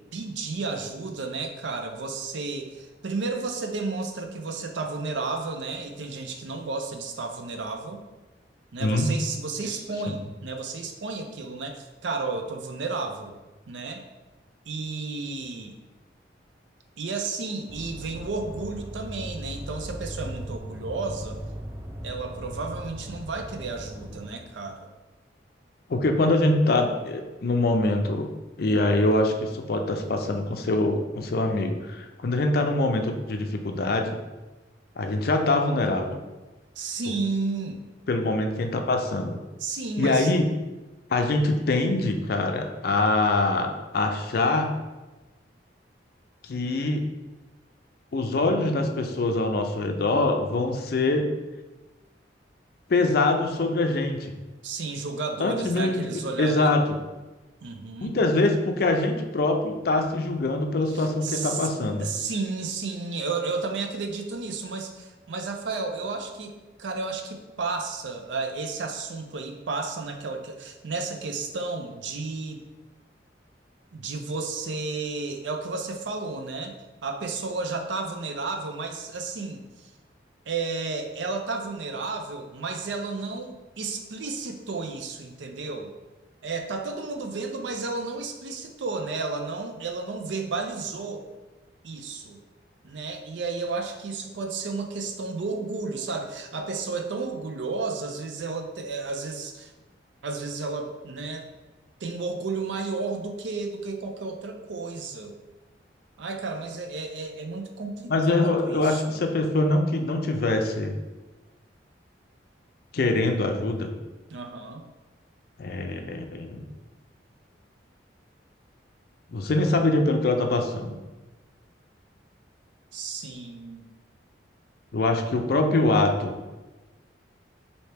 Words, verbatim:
pedir ajuda, né, cara, você... Primeiro você demonstra que você tá vulnerável, né? E tem gente que não gosta de estar vulnerável, né? Hum. Você, você expõe, né? Você expõe aquilo, né? Cara, ó, eu tô vulnerável, né? E... E assim, e vem o orgulho também, né? Então, se a pessoa é muito orgulhosa, ela provavelmente não vai querer ajuda, né, cara? Porque quando a gente tá num momento, e aí eu acho que isso pode estar se passando com seu, com seu amigo, quando a gente tá num momento de dificuldade, a gente já tá vulnerável. Sim. Pelo momento que a gente tá passando. Sim. E mas... aí, a gente tende, cara, a achar que os olhos das pessoas ao nosso redor vão ser pesados sobre a gente. Sim, julgadores, Antes né? De... Aqueles olhares. Exato. Uhum. Muitas vezes porque a gente próprio está se julgando pela situação que está passando. Sim, sim. Eu, eu também acredito nisso, mas, mas, Rafael, eu acho que, cara, eu acho que passa, esse assunto aí passa naquela, nessa questão de... de você, é o que você falou, né? A pessoa já tá vulnerável, mas assim, é, ela tá vulnerável, mas ela não explicitou isso, entendeu? É, tá todo mundo vendo, mas ela não explicitou, né? Ela não, ela não verbalizou isso, né? E aí eu acho que isso pode ser uma questão do orgulho, sabe? A pessoa é tão orgulhosa, às vezes ela, às vezes, às vezes ela, né? Tem um orgulho maior do que, do que qualquer outra coisa. Ai, cara, mas é, é, é muito complicado. Mas eu, eu acho que se a pessoa não, que não tivesse querendo ajuda, uhum. é, você nem saberia pelo que ela está passando. Sim. Eu acho que o próprio ato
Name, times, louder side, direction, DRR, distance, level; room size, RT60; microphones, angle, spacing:
voice 1, 0.0-8.0 8.7-13.4 13.7-14.0 14.7-15.8 17.0-21.4 22.0-24.9 36.8-37.8 39.6-40.3 54.6-56.9 57.6-58.2 60.9-61.7 62.0-66.5 66.8-72.6 73.9-76.8 77.0-79.9 80.5-85.9 86.4-91.3 91.8-92.4 92.8-99.7 100.2-101.5 102.0-105.3 106.2-109.3 114.3-114.8 122.9-123.9, right 3 dB, 80° right, 5 dB, 0.5 m, -32 dB
voice 2, 8.8-9.1 25.9-28.3 28.6-34.2 35.0-36.2 38.1-39.4 40.0-40.4 41.1-44.7 46.5-47.0 48.1-51.3 52.9-54.3 55.4-56.1 56.4-56.8 58.0-62.1 108.1-111.0 112.9-113.9 115.6-116.6 119.3-121.0 124.9-126.4, left 2 dB, 55° left, 4 dB, 0.4 m, -24 dB
sound 1, 17.7-24.3, equal, 15° right, 0.3 m, -38 dB
4.3 x 2.8 x 3.3 m, 1.1 s
head